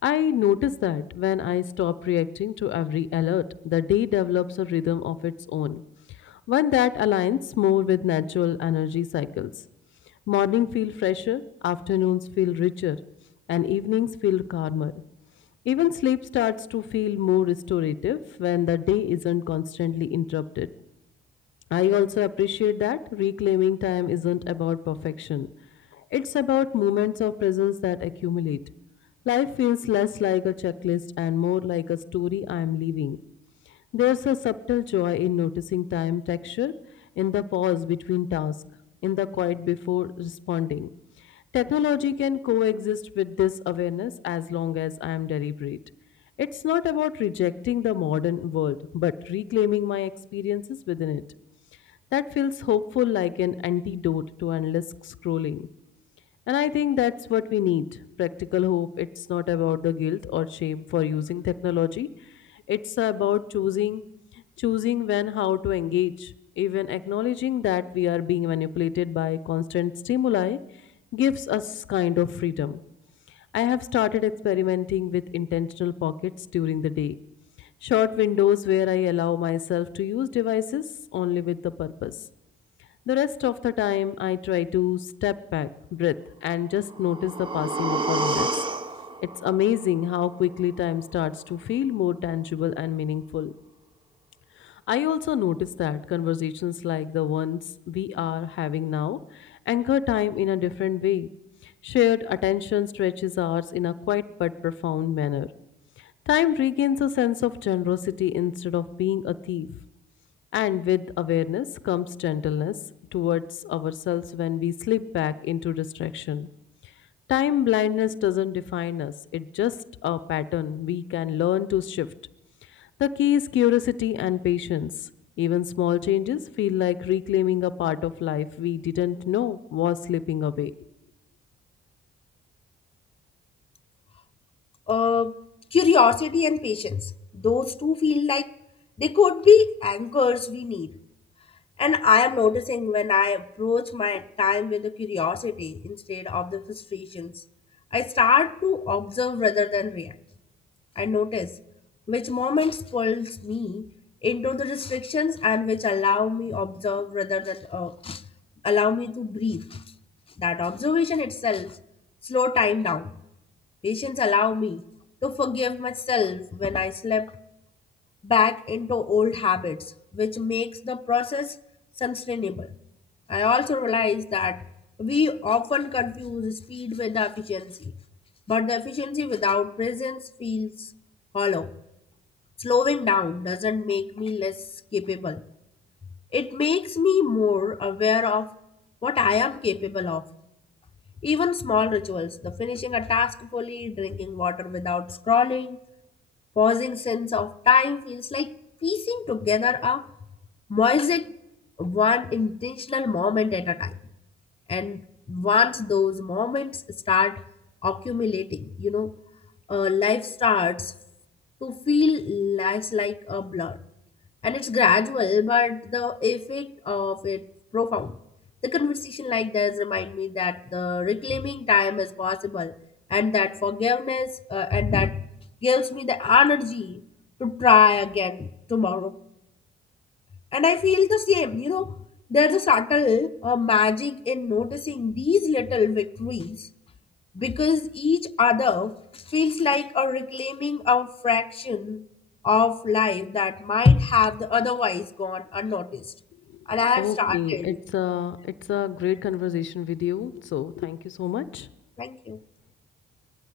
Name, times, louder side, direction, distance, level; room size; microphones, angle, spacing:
voice 1, 0.0-5.8 6.2-9.5 10.3-13.0 13.5-14.9 15.7-20.7 21.7-25.5 26.1-28.6 29.3-33.2 33.9-36.7 37.2-38.5 39.0-40.9 41.5-45.8 46.4-51.2 52.1-55.6 56.5-62.1 62.7-64.0 64.6-66.3 66.6-70.6 71.1-72.8 73.5-77.1 77.8-80.8 81.1-82.1 83.1-86.2 86.4-88.5 89.4-93.5 94.6-97.6 97.9-101.3 101.6-105.5 106.3-109.7 110.5-112.7 113.1-116.5 117.3-119.7 120.0-122.1 123.0-124.9 125.4-130.7 247.0-248.4 248.7-251.7, left 11 dB, 75° left, 0.7 m, -25 dB
sound 1, 86.8-90.8 91.1-91.2, right 3 dB, 25° right, 1.3 m, -30 dB
voice 2, 134.9-135.3 135.7-138.5 139.0-140.9 141.8-147.4 147.9-150.1 151.0-151.5 152.1-153.9 154.2-158.2 158.6-159.8 160.4-161.8 162.2-163.1 163.8-164.8 165.2-167.3 168.2-169.8 170.1-171.5 172.0-172.7 173.3-174.6 175.0-177.8 178.5-180.9 181.3-181.7 182.6-184.6 184.9-185.4 186.3-188.5 189.0-190.2 191.2-195.8 196.6-198.5 198.8-200.1 200.7-201.3 201.8-203.9 204.7-206.8 207.1-207.4 207.8-209.1 209.7-210.9 211.6-213.8 214.4-217.4 217.7-218.1 218.6-222.7 223.1-225.2 225.6-227.0 227.4-229.1 230.5-231.9 232.3-236.7 237.3-242.0 242.4-246.0 246.7-247.8 252.0-252.4, left 6 dB, 30° left, 0.8 m, -24 dB
19.0 x 15.5 x 9.7 m
cardioid pair, 90°, 20 cm